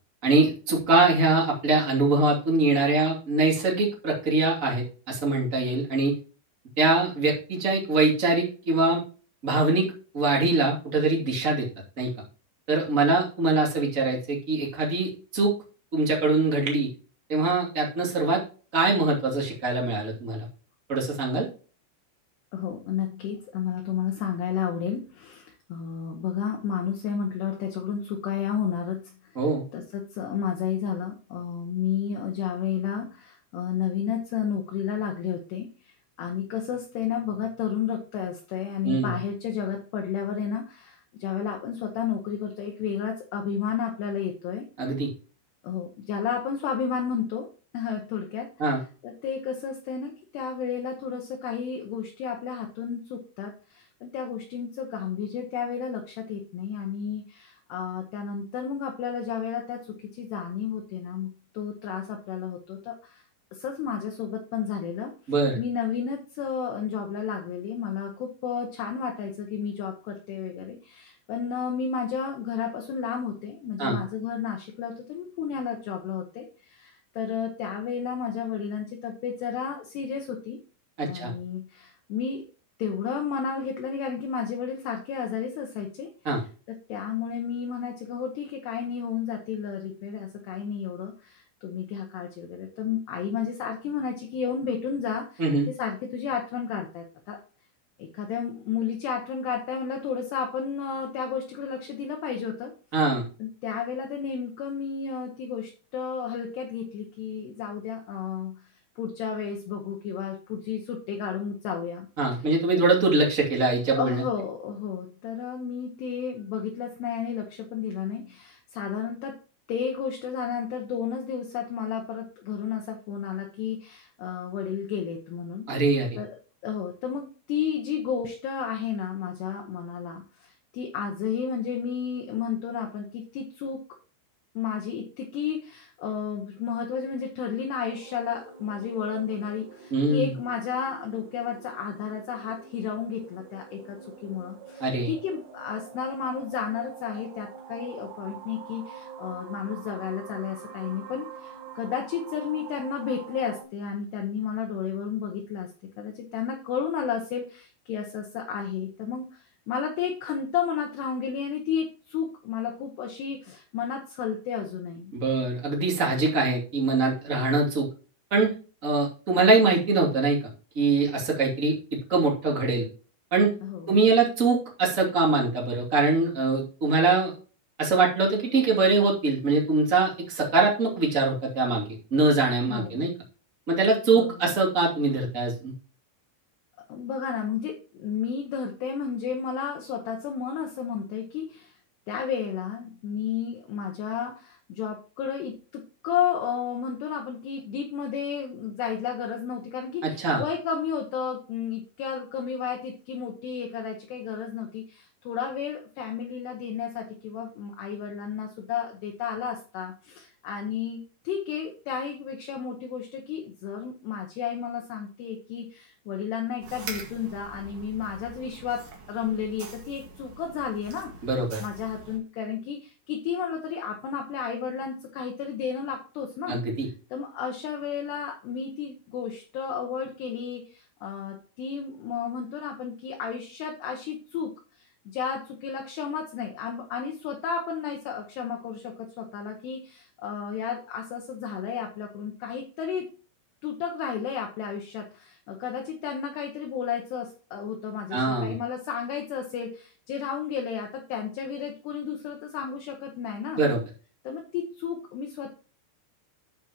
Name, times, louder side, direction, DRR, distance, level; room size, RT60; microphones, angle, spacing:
voice 1, 0.2-6.1 6.8-9.0 9.4-11.7 12.0-12.1 12.7-15.5 15.9-16.9 17.3-18.4 18.7-20.5 20.9-21.5 29.3-29.6 38.8-39.2 44.8-45.1 48.6-48.8 65.3-65.6 73.8-74.0 81.0-81.3 86.2-86.4 95.4-95.7 102.9-103.2 112.2-114.2 125.7-126.1 139.9-140.3 144.8-145.1 165.1-167.9 168.3-168.5 168.8-170.5 170.7-172.8 173.3-173.5 173.9-177.3 177.8-181.8 182.1-183.1 183.7-185.7 200.0-200.4 221.2-221.6 226.5-226.9 248.1-248.5 253.5-253.8, right 3 dB, 30° right, -3 dB, 1.6 m, -23 dB
voice 2, 22.5-29.1 29.7-44.7 45.6-47.5 47.7-48.5 49.0-63.2 63.5-80.6 81.0-82.4 82.8-86.4 86.7-97.4 98.0-102.7 103.4-108.6 109.0-112.1 114.0-119.4 119.7-125.7 126.2-126.3 126.6-133.8 134.6-144.0 144.2-155.7 156.0-165.1 173.6-174.0 182.7-183.1 184.2-184.4 186.9-191.7 192.1-218.8 219.1-221.1 221.6-226.6 227.1-234.5 234.8-243.1 243.6-253.6 254.2-255.5, left 7 dB, 70° left, 2 dB, 2.8 m, -32 dB
sound 1, 137.9-153.6, right 7 dB, 80° right, 3.7 m, -45 dB
sound 2, 216.6-222.2, right 4 dB, 55° right, 2.3 m, -44 dB
13.5 x 5.4 x 2.9 m, 0.37 s
omnidirectional pair, 5.6 m